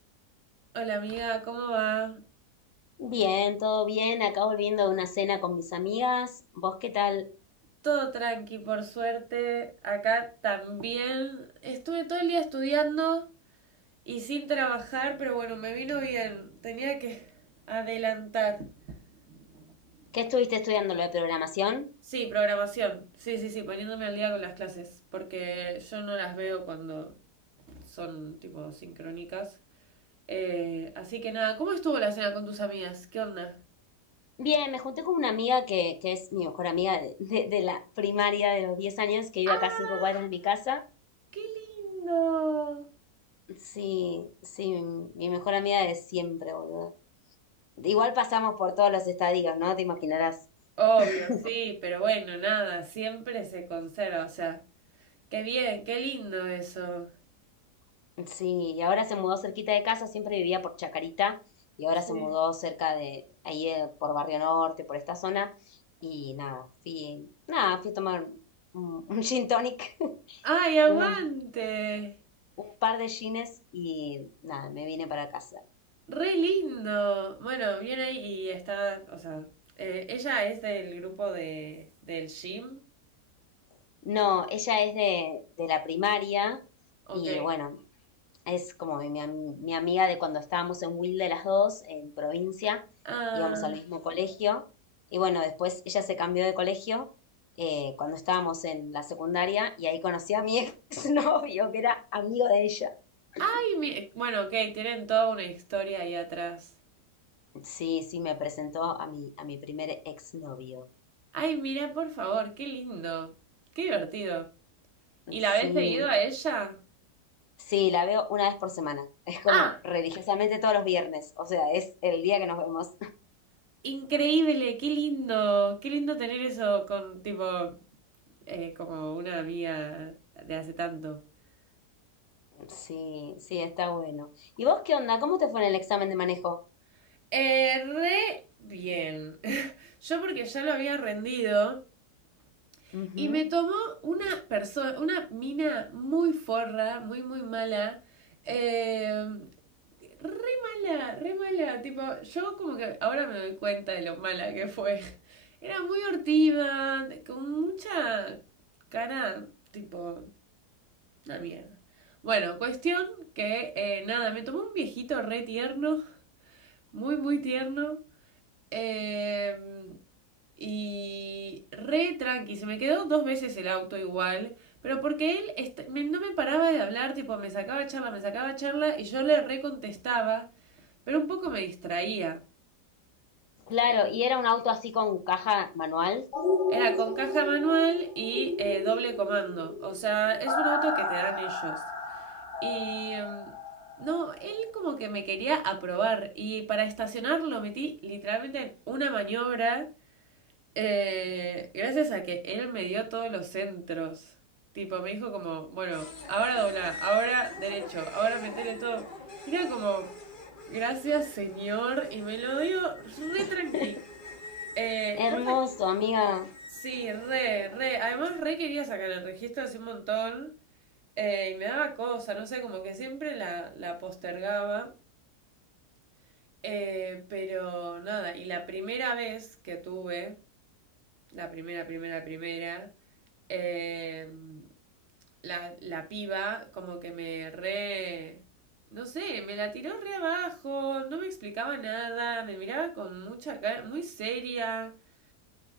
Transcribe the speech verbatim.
Hola amiga, ¿cómo va? Bien, todo bien. Acá volviendo de una cena con mis amigas. ¿Vos qué tal? Todo tranqui, por suerte. Acá también. Estuve todo el día estudiando y sin trabajar, pero bueno, me vino bien. Tenía que adelantar. ¿Qué estuviste estudiando lo de programación? Sí, programación. Sí, sí, sí, poniéndome al día con las clases, porque yo no las veo cuando son tipo sincrónicas. Eh, así que nada, ¿cómo estuvo la cena con tus amigas? ¿Qué onda? Bien, me junté con una amiga que, que es mi mejor amiga de, de- de la primaria de los diez años, que vive acá a cinco ¡Ah! cuadras de mi casa. ¡Qué lindo! Sí, sí, mi, mi mejor amiga de siempre, boludo. Igual pasamos por todos los estadios, ¿no? Te imaginarás. Obvio, sí, pero bueno, nada, siempre se conserva, o sea, qué bien, qué lindo eso. Sí, y ahora se mudó cerquita de casa, siempre vivía por Chacarita y ahora se Sí. mudó cerca de ahí eh, por Barrio Norte, por esta zona. Y nada, fui, nada, fui a tomar un, un gin tonic, ¡Ay, unos, aguante! un par de gines y nada, me vine para casa. ¡Re lindo! Bueno, viene ahí y está, o sea, eh, ella es del grupo de, del gym, No, ella es de, de la primaria ok, y bueno, es como mi, mi am- mi amiga de cuando estábamos en Wilde las dos, en provincia, íbamos al ah, mismo colegio. Y bueno, después ella se cambió de colegio eh, cuando estábamos en la secundaria y ahí conocí a mi exnovio, que era amigo de ella. ay, mi- bueno, ok, tienen toda una historia ahí atrás. Sí, sí, me presentó a mi, a mi primer exnovio. Ay, mira, por favor, qué lindo, qué divertido. ¿Y la ves seguido Sí, a ella? sí, la veo una vez por semana. Es como Ah, religiosamente todos los viernes. O sea, es el día que nos vemos. increíble, qué lindo, qué lindo tener eso con tipo, eh, como una amiga de hace tanto. Sí, sí, está bueno. ¿Y vos qué onda? ¿Cómo te fue en el examen de manejo? Eh, re bien. Yo porque ya lo había rendido y me Ujú. tomó una persona, una mina muy forra, muy, muy mala. eh, Re mala, re mala. Tipo, yo como que ahora me doy cuenta de lo mala que fue. Era muy hortiva, con mucha cara, tipo, una mierda. Bueno, cuestión que, eh, nada, me tomó un viejito re tierno, muy, muy tierno. eh, y re tranqui, se me quedó dos veces el auto igual. Pero porque él est- me- no me paraba de hablar, tipo, me sacaba charla, me sacaba charla y yo le re contestaba, pero un poco me distraía. Claro, y era un auto así con caja manual. Era con caja manual y eh, doble comando. O sea, es un auto que te dan ellos. Y em, no, él como que me quería aprobar. Y para estacionar lo metí literalmente en una maniobra. eh, gracias a que él me dio todos los centros. Tipo, me dijo como, bueno, ahora dobla, ahora derecho, ahora metele todo. Era como, gracias señor. Y me lo dio re tranqui. Eh, vos Hermoso, amiga. Sí, re, re. Además, re quería sacar el registro hace un montón. eh, y me daba cosa, no sé, como que siempre la, la postergaba. Eh, pero nada, y la primera vez que tuve, la primera, primera, primera, eh, la, la piba como que me re... No sé, me la tiró re abajo, no me explicaba nada, me miraba con mucha cara, muy seria.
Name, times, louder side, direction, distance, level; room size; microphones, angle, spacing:
voice 1, 0.7-2.2 7.8-13.2 14.1-17.3 17.7-19.0 19.3-19.6 22.1-27.1 27.7-29.5 30.3-33.6 39.5-40.2 41.3-42.8 50.8-54.6 55.3-57.1 62.1-62.3 70.4-72.1 76.1-79.5 79.8-82.8 87.1-87.5 93.1-93.8 103.4-106.7 111.3-113.3 113.8-114.4 115.3-116.8 119.5-119.7 123.8-127.8 128.5-131.2 137.3-141.8 142.9-148.0 148.5-149.5 150.2-158.4 158.9-159.5 159.7-160.3 161.3-161.8 162.2-166.1 166.6-168.0 168.7-170.0 170.6-174.5 174.8-180.5 181.1-182.4 184.0-184.1 186.7-191.8 192.6-193.5 194.0-199.9 200.8-204.3 204.7-209.1 209.5-210.1 210.7-214.0 214.8-215.6 216.8-220.5 221.2-224.9 226.6-230.4 231.3-232.9 233.5-234.7 235.4-238.4 238.9-244.9, right 5 dB, 50° right, 1.0 m, -31 dB
voice 2, 3.0-6.3 6.6-7.3 20.1-21.9 34.4-40.8 43.5-44.3 44.6-46.9 47.8-50.4 51.0-51.4 58.2-61.4 61.8-65.5 66.0-68.4 68.7-70.4 70.9-71.2 72.6-75.6 84.0-86.6 87.1-87.8 88.5-92.8 93.3-94.6 95.1-97.1 97.6-102.9 103.3-103.4 107.6-110.8 115.3-116.1 117.7-123.1 132.6-136.6 142.9-143.4 183.7-186.2 213.4-213.9 215.2-216.5, left 7 dB, 60° left, 1.0 m, -29 dB
sound 1, 186.3-194.2 194.6-194.7, left 3 dB, 80° left, 2.3 m, -32 dB
sound 2, 205.9-218.4, left 3 dB, 35° left, 1.0 m, -44 dB
9.9 x 6.1 x 2.4 m
omnidirectional pair, 1.8 m